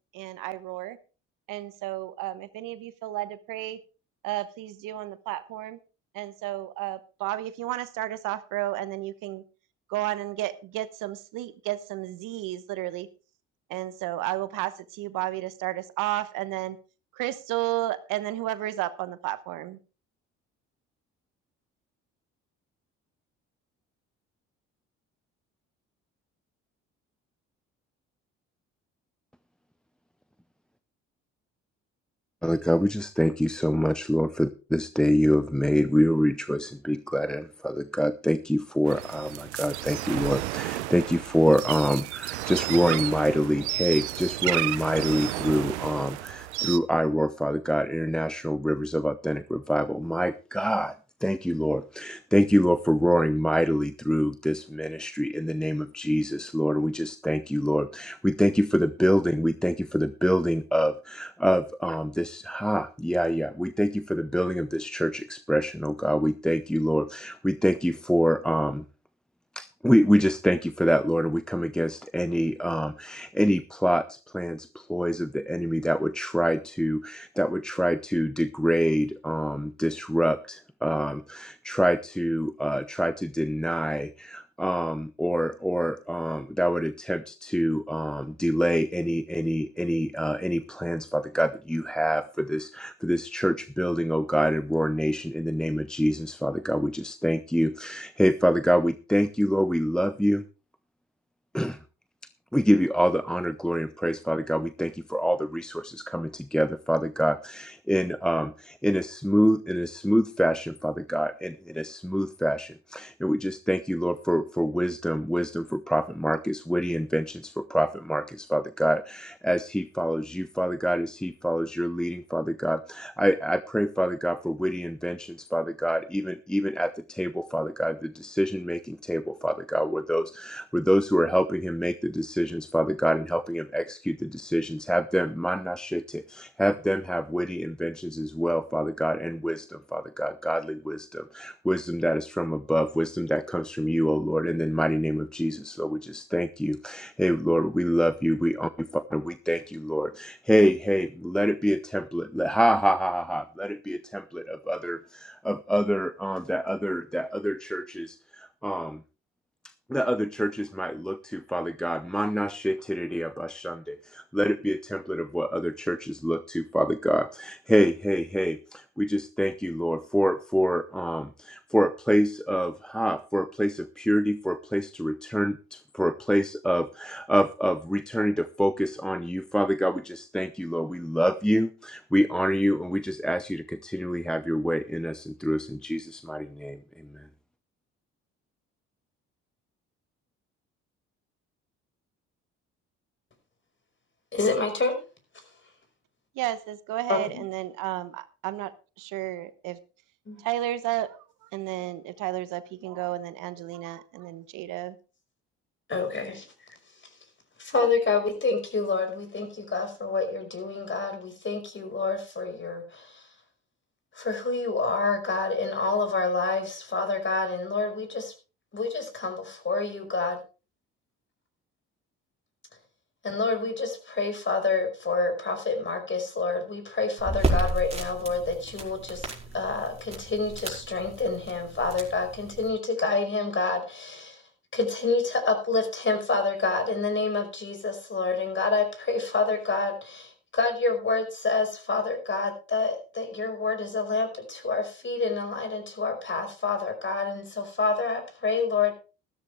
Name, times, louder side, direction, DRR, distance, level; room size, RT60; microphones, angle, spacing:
voice 1, 0.1-1.0 1.5-3.8 4.2-5.8 6.1-9.4 9.9-13.1 13.7-16.8 17.1-19.8 196.3-198.7 199.0-199.8 200.4-205.0, right 15 dB, 70° right, 14 dB, 1.2 m, -32 dB
voice 2, 32.4-68.8 69.6-100.4 101.5-101.8 102.5-159.0 159.6-187.3, equal, ahead, 13 dB, 0.7 m, -26 dB
sound 1, 38.9-46.8, right 17 dB, 90° right, 0.7 m, -32 dB
voice 3, 194.3-195.0 197.1-197.2 200.3-200.4 205.9-206.4 207.6-213.2 214.1-218.3 218.7-220.4 223.2-229.3 229.5-234.4 234.7-249.0, left 4 dB, 35° left, 7 dB, 5.3 m, -28 dB
sound 2, 227.2-232.7, right 1 dB, 20° right, 5.2 m, -32 dB
14.0 x 13.0 x 3.4 m, 0.32 s
hypercardioid pair, 55°, 33 cm